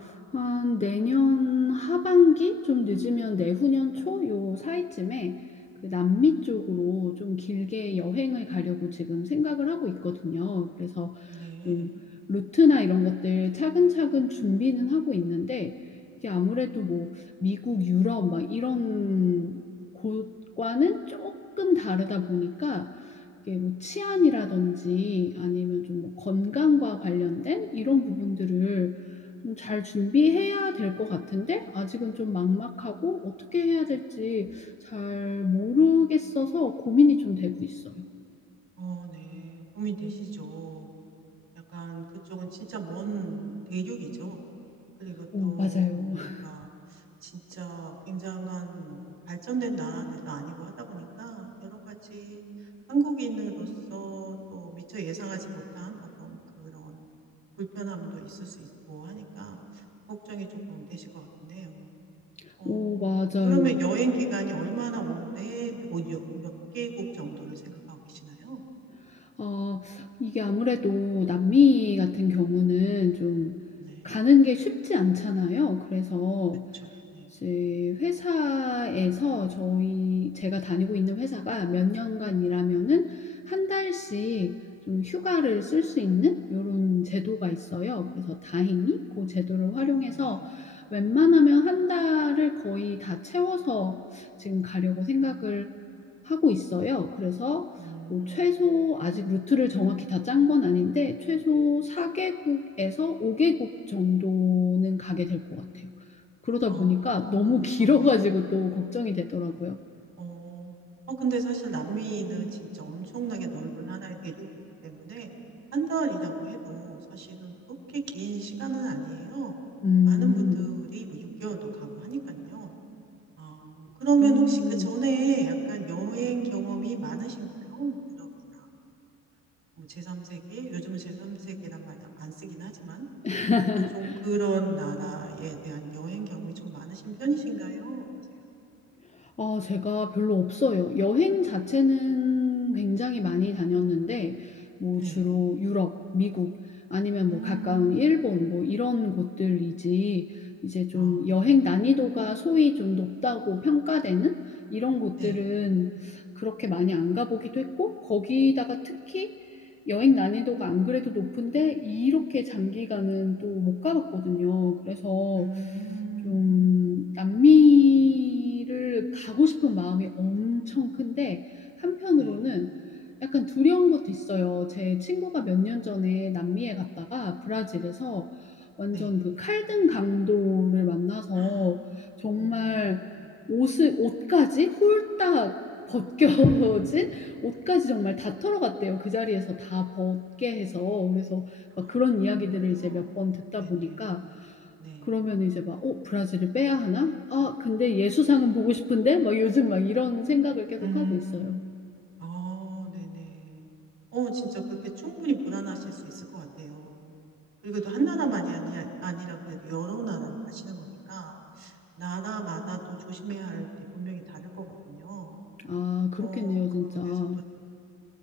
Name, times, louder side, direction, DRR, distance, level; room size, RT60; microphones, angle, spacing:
voice 1, 0.0-5.4 5.8-11.9 12.3-15.7 16.2-17.1 17.4-19.6 19.9-20.3 20.6-23.2 23.5-29.0 29.4-38.0 45.3-46.5 62.6-63.8 69.4-73.6 74.0-76.7 77.4-84.6 84.9-95.7 96.2-97.7 98.1-105.9 106.4-109.8 119.8-120.7 124.2-124.9 133.2-134.2 139.4-146.6 146.9-154.4 154.7-159.3 159.9-165.5 166.2-171.4 171.8-172.7 173.2-178.3 178.8-183.0 183.5-185.6 185.9-194.5 195.0-201.6 215.6-217.4, left 5 dB, 20° left, 5 dB, 0.7 m, -25 dB
voice 2, 11.3-11.9 38.8-40.9 41.7-44.4 45.0-46.7 47.2-52.4 52.9-57.0 57.6-59.6 60.1-61.9 62.6-68.6 73.8-74.2 77.1-77.3 89.8-90.4 97.8-98.4 106.7-108.1 109.5-109.6 110.2-110.8 111.1-114.5 114.8-115.3 115.7-117.5 117.9-119.5 120.1-122.8 123.4-128.3 129.8-133.1 133.8-138.1 144.9-145.2 147.3-148.0 150.9-151.3 155.2-155.4 165.4-166.5 172.2-172.5 178.9-179.1 181.3-181.7 182.3-182.9 186.3-186.7 191.7-192.0 192.7-193.0 193.6-194.4 194.8-195.1 200.8-201.6 202.2-203.6 204.1-204.6 205.0-207.1 207.6-211.7 212.0-213.7 213.9-215.4 216.2-217.1, right 4 dB, 45° right, 2 dB, 4.3 m, -33 dB
28.5 x 19.0 x 5.2 m, 2.7 s
supercardioid pair, 85°, 36 cm